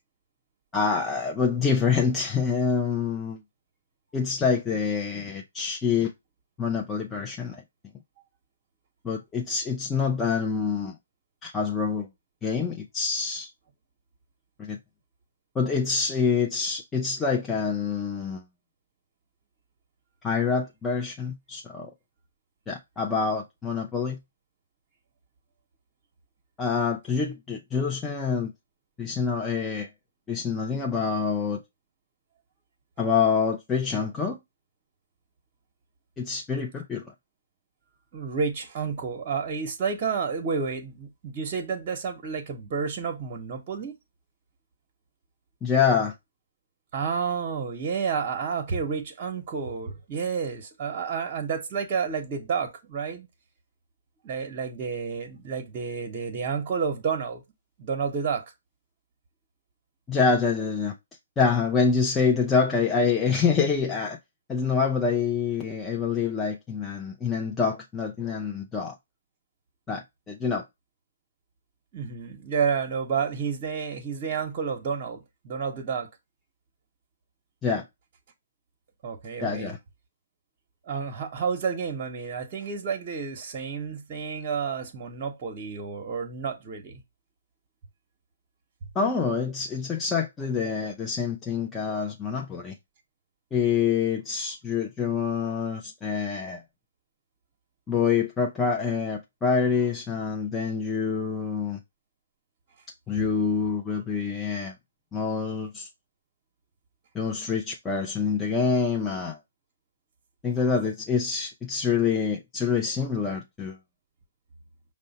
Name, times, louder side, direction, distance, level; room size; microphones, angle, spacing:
voice 1, 0.7-3.4 4.1-6.1 6.6-7.6 9.0-10.9 11.4-12.1 12.4-13.5 14.6-14.8 15.6-18.4 20.2-21.9 22.7-24.2 26.6-28.5 29.0-29.9 30.3-31.6 33.0-34.4 36.2-37.0 45.6-46.1 60.1-61.0 61.4-64.2 64.5-69.0 69.9-70.6 77.6-77.9 79.4-79.8 89.0-92.7 93.5-96.6 97.9-101.8 103.1-104.7 105.1-105.9 107.1-109.4 110.4-113.8, left 5 dB, 10° left, 0.5 m, -26 dB
voice 2, 38.1-44.0 46.9-53.3 54.2-57.4 57.8-58.4 71.9-76.1 79.0-79.7 80.9-87.0, right 6 dB, 35° right, 0.9 m, -30 dB
5.4 x 2.1 x 3.9 m
hypercardioid pair, 140°, 0 cm